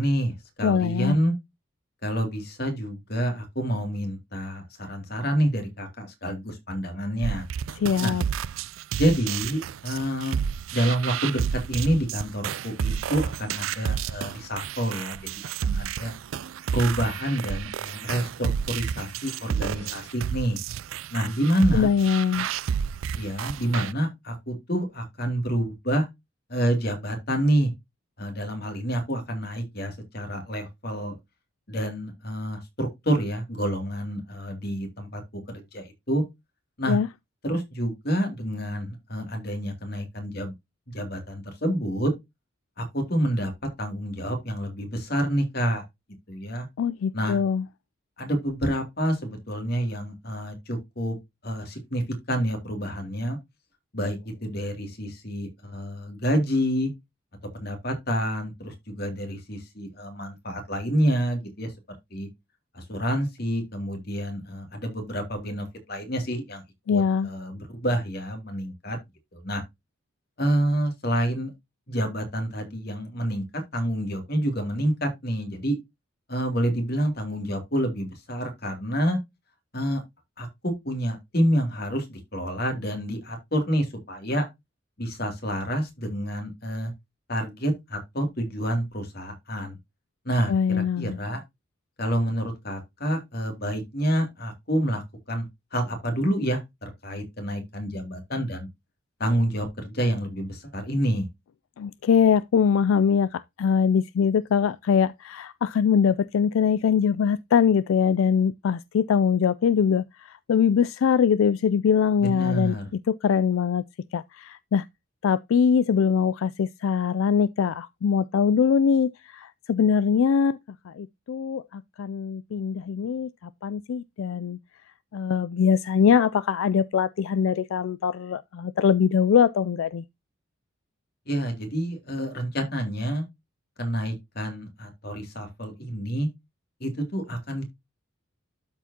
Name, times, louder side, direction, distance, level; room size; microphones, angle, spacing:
voice 1, 0.0-1.3 2.0-7.4 8.0-8.1 8.9-10.4 10.7-15.3 15.6-16.1 16.7-20.6 21.1-21.9 23.1-26.1 26.5-27.7 28.2-31.2 31.7-35.2 35.7-36.2 36.8-37.0 37.4-40.5 40.9-42.1 42.8-43.5 43.8-45.8 46.3-46.7 47.1-47.4 48.2-51.2 51.4-52.0 52.3-53.4 53.9-56.9 57.5-61.7 62.1-62.3 62.7-66.6 66.9-69.0 69.3-69.6 70.4-71.5 71.9-73.4 73.7-75.7 76.3-79.2 79.7-80.0 80.4-84.5 85.0-86.9 87.3-89.8 90.2-91.4 92.0-95.0 95.3-95.4 95.7-98.7 99.2-101.3 112.2-112.8 131.3-133.2 133.8-136.3 136.8-137.6, equal, 50° left, 2.6 m, -28 dB
voice 2, 0.6-1.2 7.8-8.2 21.7-22.5 36.9-37.1 46.8-47.6 66.9-67.3 90.5-91.2 101.8-112.8 113.1-113.8 114.1-114.8 115.2-120.6 120.9-123.3 123.6-124.6 125.1-130.0, left 7 dB, 85° left, 0.3 m, -22 dB
sound 1, 7.2-23.9, right 7 dB, 80° right, 0.4 m, -31 dB
12.5 x 4.6 x 2.8 m
head